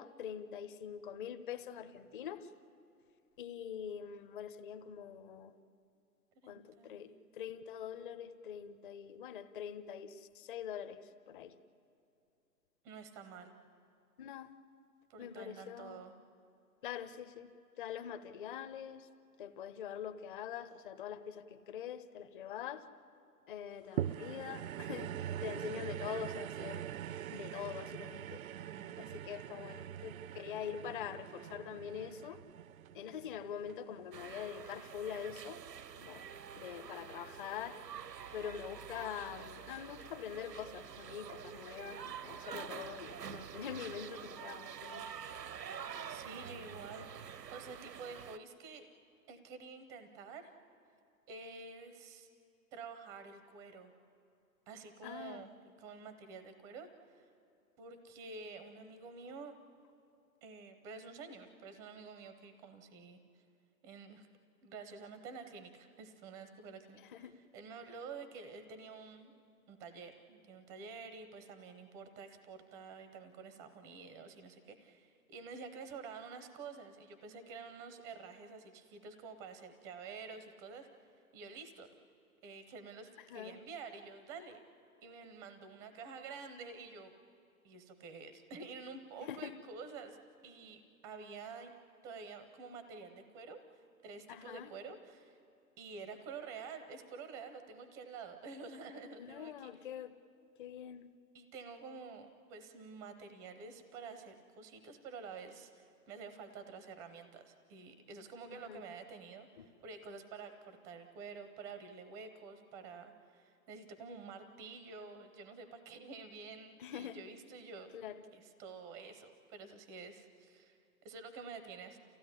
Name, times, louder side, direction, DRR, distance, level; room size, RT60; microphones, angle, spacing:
voice 1, 0.0-2.5 3.4-5.5 6.4-11.5 14.2-14.5 15.2-16.0 16.8-17.5 17.8-19.1 19.4-22.8 23.5-27.0 27.3-28.4 29.0-32.4 32.9-35.6 36.0-36.3 36.5-37.8 38.3-45.1 55.0-55.5 67.1-67.4 83.2-83.6 89.2-89.5 94.3-94.7 99.1-100.1 100.6-101.1 108.5-108.8 109.6-109.7 116.8-117.2 117.9-118.2, left 9 dB, 35° left, 10 dB, 1.0 m, -44 dB
voice 2, 6.4-7.2 12.8-13.5 15.1-16.1 28.7-29.1 46.1-47.1 47.5-48.9 49.3-50.5 51.3-52.3 52.7-53.9 54.7-57.3 57.8-59.6 60.4-63.2 63.8-64.3 64.6-67.3 67.5-69.3 69.7-80.9 81.3-81.9 82.4-84.6 85.0-87.2 87.6-91.7 92.0-95.4 95.8-99.7 101.3-117.9 118.3-120.8 121.0-122.0, right 4 dB, 5° right, 9 dB, 0.6 m, -49 dB
sound 1, 24.0-34.5 35.1-35.2, right 11 dB, 60° right, 0.5 m, -43 dB
sound 2, 34.1-48.4, right 8 dB, 90° right, 0.9 m, -47 dB
28.0 x 15.5 x 9.8 m, 2.6 s
hypercardioid pair, 140°, 47 cm